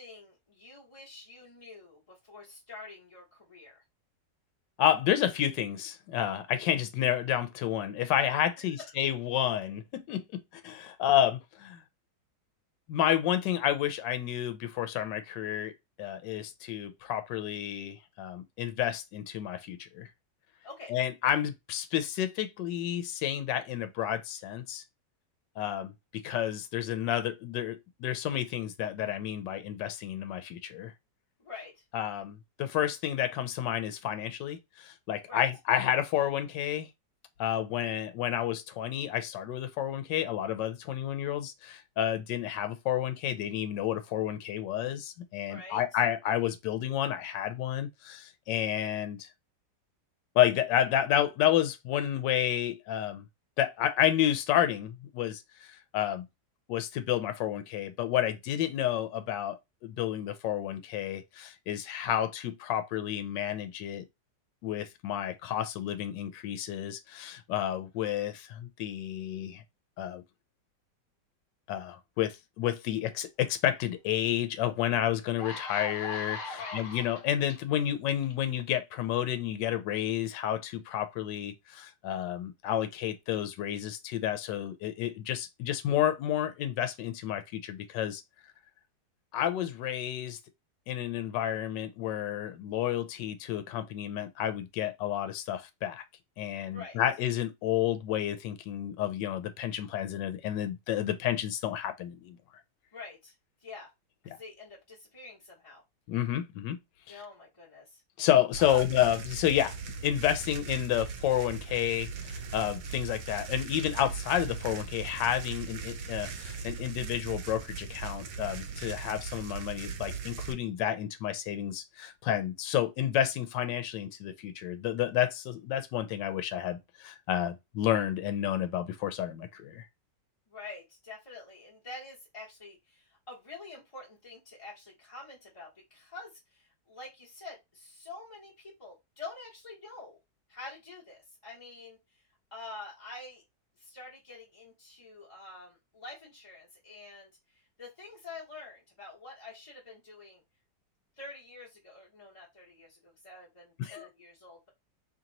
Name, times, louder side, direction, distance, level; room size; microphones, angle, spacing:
voice 1, 0.0-3.7 8.6-8.9 20.6-20.9 31.4-31.8 35.3-35.5 45.4-45.8 76.5-77.0 96.6-97.0 102.9-103.3 103.6-103.9 104.2-105.8 107.1-108.0 108.6-108.8 130.5-140.2 140.5-142.2 142.5-143.4 143.8-150.4 151.2-154.7, left 3 dB, 25° left, 0.8 m, -47 dB
voice 2, 4.8-11.8 12.9-15.7 16.0-20.1 20.9-24.8 25.6-30.9 31.9-36.9 37.4-49.3 50.3-53.2 53.6-56.2 56.7-59.6 59.8-64.0 64.6-69.6 70.0-70.2 71.7-88.2 89.3-90.4 90.9-96.0 96.4-102.4 106.1-106.8 107.1-107.2 108.2-109.8 110.0-129.8 153.8-154.1, left 11 dB, 85° left, 1.3 m, -30 dB
sound 1, 74.6-74.7 75.2-77.6 78.2-78.5, left 3 dB, 55° left, 1.1 m, -40 dB
sound 2, 108.5-120.5, right 5 dB, 70° right, 1.2 m, -39 dB
3.1 x 2.9 x 3.8 m
omnidirectional pair, 1.9 m